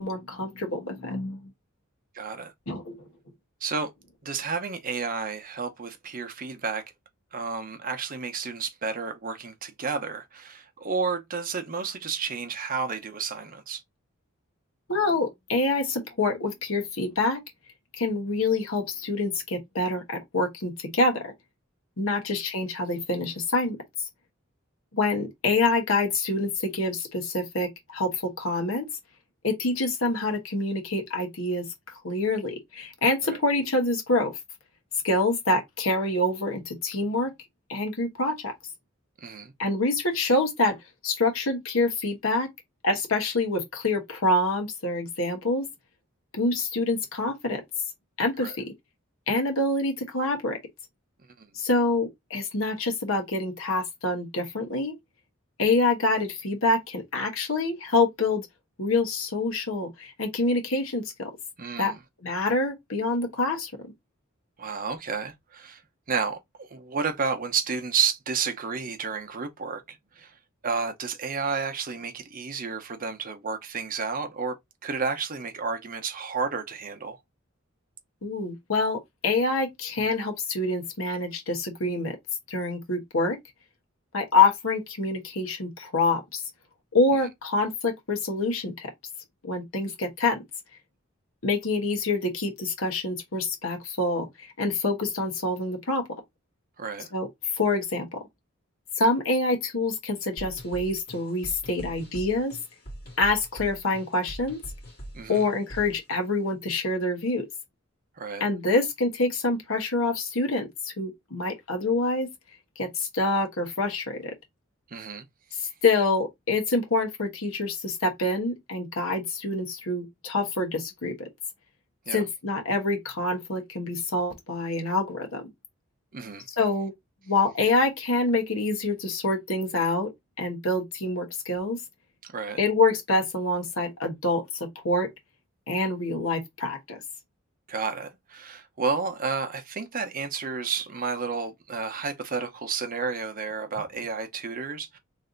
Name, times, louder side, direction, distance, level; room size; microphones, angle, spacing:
voice 1, 0.0-1.4 2.7-3.1 14.9-17.4 17.9-21.3 22.0-23.8 24.9-28.9 29.4-31.7 32.0-34.3 35.0-37.3 37.7-38.5 39.6-40.8 41.0-42.5 42.8-45.7 46.3-47.6 48.2-48.7 49.3-50.6 51.5-55.0 55.6-58.5 58.8-61.3 61.8-61.9 62.2-63.7 78.2-82.2 82.5-83.4 84.1-86.4 86.9-88.9 89.4-90.4 91.4-96.0 97.1-97.3 97.5-98.2 99.0-102.6 103.2-104.6 105.3-107.5 108.4-112.3 112.8-114.3 115.6-121.3 122.1-125.5 126.6-126.9 127.3-130.1 130.4-131.8 132.6-135.1 135.7-137.0, left 2 dB, 85° left, 1.2 m, -26 dB
voice 2, 2.1-2.5 3.6-3.9 4.2-6.8 7.3-13.8 33.3-33.4 39.2-39.5 48.4-48.6 51.4-51.5 61.6-62.0 64.6-65.8 66.1-70.3 70.6-74.6 74.8-77.2 96.8-97.1 105.1-105.4 108.2-108.5 114.9-115.3 122.1-122.2 126.1-126.5 132.2-132.6 137.7-145.0, right 5 dB, 45° right, 0.8 m, -31 dB
sound 1, 100.4-106.0, right 1 dB, 50° left, 1.7 m, -42 dB
3.3 x 2.7 x 3.8 m
head